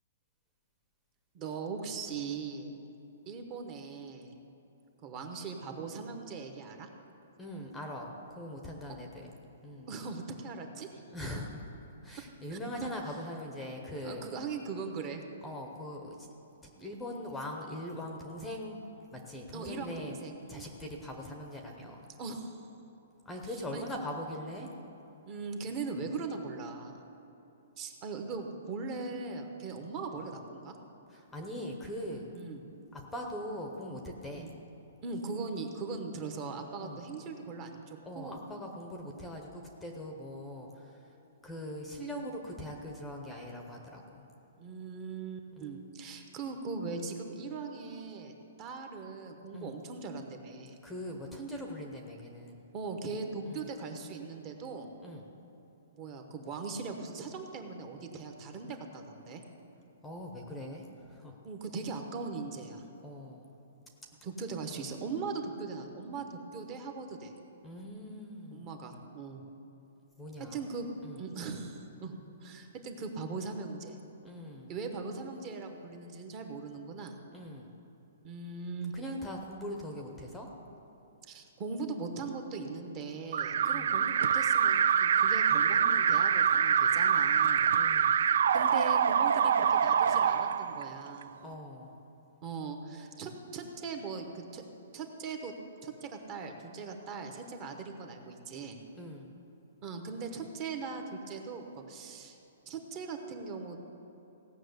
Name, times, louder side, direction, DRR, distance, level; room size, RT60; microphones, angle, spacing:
voice 1, 1.3-2.7 3.3-4.3 5.0-6.9 9.9-11.0 12.5-13.2 14.0-15.2 19.5-20.6 22.2-22.6 23.7-23.8 25.3-27.0 27.8-30.8 32.3-32.6 34.4-34.5 35.0-38.4 44.6-50.8 52.7-54.9 55.9-59.4 61.4-62.8 64.2-67.3 68.5-69.4 70.5-70.9 71.2-74.0 74.7-77.2 78.2-78.9 81.3-87.7 88.5-91.3 92.4-94.6 94.9-95.5 95.8-98.8 99.8-102.4 102.7-103.8, right 4 dB, 20° right, 4 dB, 0.9 m, -40 dB
voice 2, 7.4-9.3 9.6-9.9 11.1-11.7 12.0-14.2 15.4-16.3 16.8-18.8 19.1-20.2 20.5-22.0 23.2-24.7 31.1-32.3 32.9-34.5 36.8-37.0 38.0-41.1 41.4-44.3 45.5-45.8 49.5-49.7 50.8-52.7 53.5-53.7 55.0-55.2 60.0-61.3 63.0-63.5 67.6-68.6 70.2-70.6 71.0-71.2 74.2-74.7 77.3-77.7 78.9-80.5 83.7-83.9 87.7-88.2 91.4-91.9 99.0-99.3, left 1 dB, 5° left, 1 dB, 0.8 m, -41 dB
Alarm, 83.3-91.2, right 7 dB, 60° right, 0.3 m, -25 dB
16.5 x 6.0 x 7.9 m, 3.0 s
hypercardioid pair, 175°, 0 cm